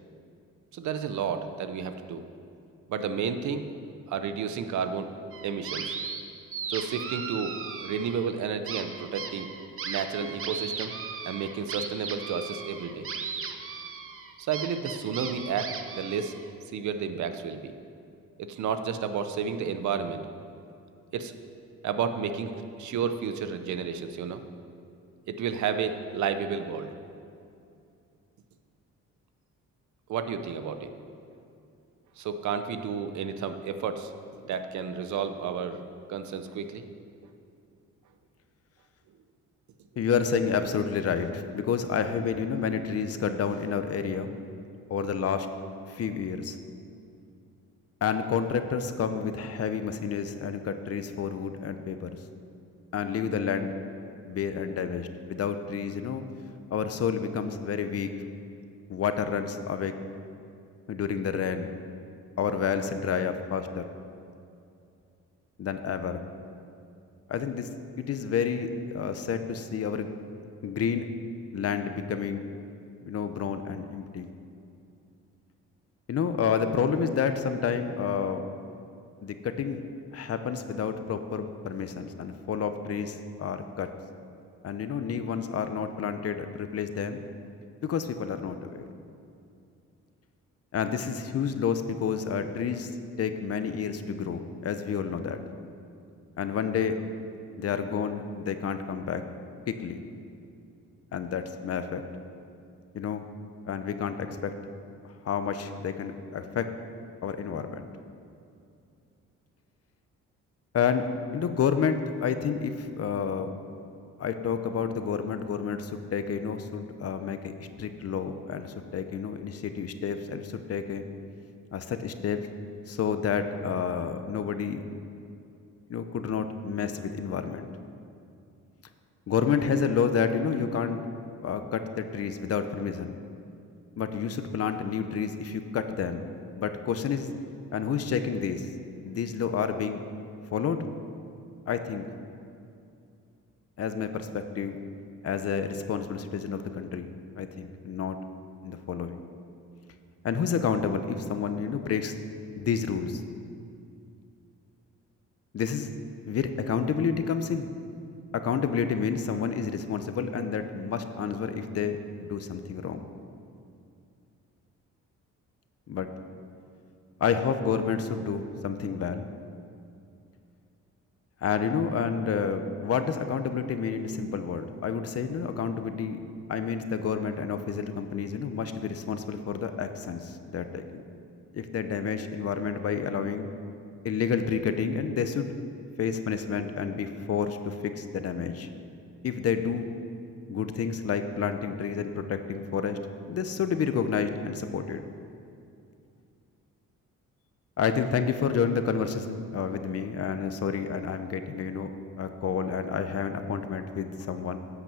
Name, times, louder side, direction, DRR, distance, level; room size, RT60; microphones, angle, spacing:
voice 1, 0.7-2.2 2.9-3.7 4.1-5.1 5.4-5.9 6.7-7.5 7.8-9.5 9.8-10.9 11.3-13.1 14.4-16.4 16.7-17.7 18.4-20.3 21.1-21.3 21.8-22.5 22.8-24.4 25.3-26.9 30.1-30.9 32.2-34.1 34.4-35.8 36.1-36.8, right 7 dB, 70° right, 9 dB, 0.8 m, -31 dB
sound 1, 5.3-6.2 6.5-8.3 8.7-16.5, right 6 dB, 45° right, 1.0 m, -37 dB
voice 2, 40.0-44.4 44.9-45.5 45.9-46.6 48.0-52.1 52.9-53.7 54.3-56.2 56.7-58.1 58.9-59.9 60.9-61.7 62.4-63.8 65.6-66.2 67.3-67.7 68.0-70.1 70.6-71.1 71.5-72.4 73.0-74.3 76.1-78.4 79.2-79.8 80.1-83.9 84.6-87.2 87.8-88.9 90.7-92.9 93.2-95.4 96.4-96.9 97.6-99.2 99.7-100.0 101.1-102.0 102.9-103.2 103.6-104.5 105.2-106.7 107.2-107.9 110.7-111.0 111.3-113.5 114.2-121.0 121.7-122.4 122.9-124.9 125.9-127.7 129.3-131.0 131.4-133.1 134.0-136.2 136.6-137.3 137.7-138.7 139.0-140.0 140.5-140.8 141.7-142.1 143.8-144.8 145.2-147.1 147.4-148.2 148.6-149.2 150.2-152.1 152.6-153.2 155.5-155.9 156.2-157.7 158.3-163.0 165.9-166.1 167.2-169.3 171.4-176.2 176.5-181.0 181.5-183.5 184.0-185.5 186.0-188.7 189.2-189.9 190.5-193.0 193.3-195.0 197.8-201.9 202.2-204.6, left 7 dB, 50° left, 9 dB, 0.8 m, -29 dB
11.0 x 5.9 x 7.0 m, 2.5 s
cardioid pair, 90°, 30 cm